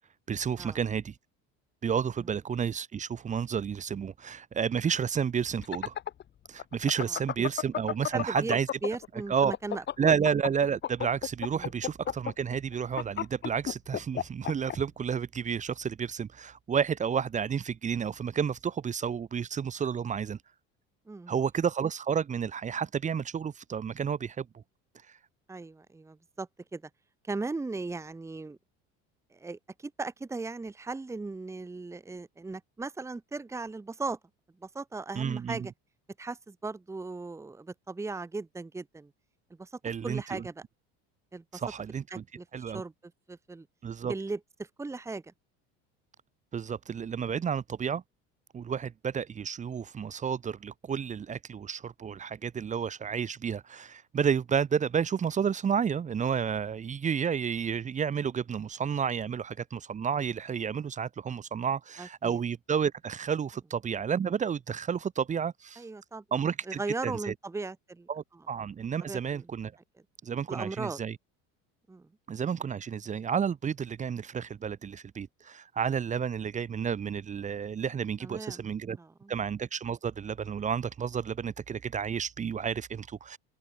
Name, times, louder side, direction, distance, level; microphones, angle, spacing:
voice 1, 0.3-1.1 1.8-5.9 6.5-8.7 9.3-9.5 10.0-20.4 21.3-24.5 35.1-35.6 39.8-40.5 41.5-42.2 42.5-42.8 43.8-44.1 46.5-48.0 48.5-65.8 66.3-67.3 68.1-69.7 70.2-71.2 72.3-79.0 79.3-83.4, right 7 dB, 25° right, 1.8 m, -31 dB
sound 1, 5.5-9.1 9.4-14.8, left 10 dB, 35° left, 4.9 m, -32 dB
voice 2, 7.0-7.5 8.1-10.1 11.5-11.7 21.1-21.3 25.5-26.8 27.2-28.6 29.3-34.2 34.6-35.7 36.2-39.1 39.6-40.6 41.3-41.6 42.1-43.7 44.1-45.3 62.0-62.4 65.8-66.2 66.7-68.1 69.0-69.5 70.5-71.0 71.9-72.1 78.2-78.7 78.9-79.3, right 3 dB, 10° right, 1.7 m, -38 dB
cardioid pair, 145°, 29 cm